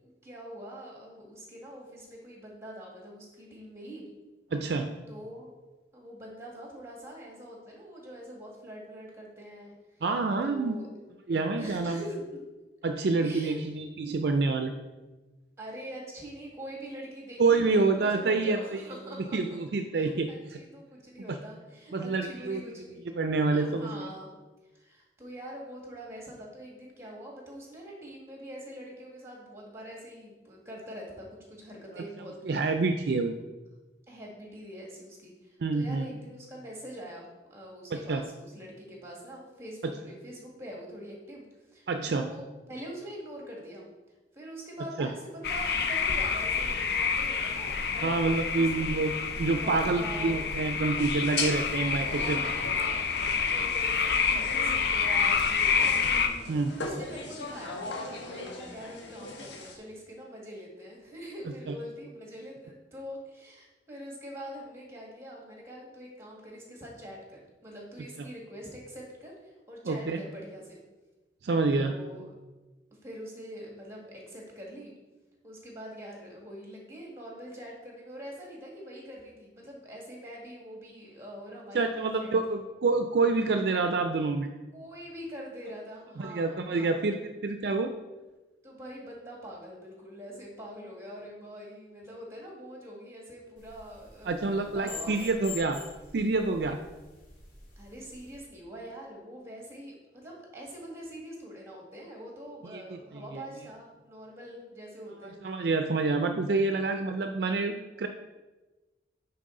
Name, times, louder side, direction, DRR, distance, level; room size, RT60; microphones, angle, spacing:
voice 1, 0.0-4.1 5.1-5.5 5.9-9.7 10.4-10.9 11.6-12.4 13.2-13.6 15.6-19.4 19.9-23.0 23.5-24.3 24.7-32.4 34.1-41.4 41.7-43.8 44.3-48.3 48.5-48.8 49.5-50.4 52.0-53.2 53.5-57.8 58.2-70.8 71.7-72.3 73.0-74.9 75.4-82.4 84.7-87.0 88.6-95.3 97.8-105.4, equal, 15° right, -2 dB, 1.7 m, -44 dB
voice 2, 4.5-4.9 10.0-10.8 11.3-12.0 12.8-14.7 17.4-18.8 19.3-20.3 21.3-21.4 21.9-22.6 23.1-24.1 32.0-32.1 32.4-33.3 35.6-36.1 37.9-38.2 41.9-42.3 45.0-45.1 48.0-52.5 56.5-56.7 61.7-61.8 69.9-70.2 71.4-71.9 81.7-84.5 86.2-87.2 87.4-87.9 94.2-95.8 96.1-96.8 102.7-103.4 105.4-108.1, right 3 dB, 65° right, 6 dB, 0.4 m, -27 dB
sound 1, 45.4-56.3, left 5 dB, 65° left, 0.6 m, -28 dB
sound 2, 51.0-59.8, left 3 dB, 85° left, 1.2 m, -39 dB
sound 3, 93.6-98.4, left 5 dB, 50° left, 2.2 m, -46 dB
9.2 x 4.1 x 3.8 m, 1.2 s
head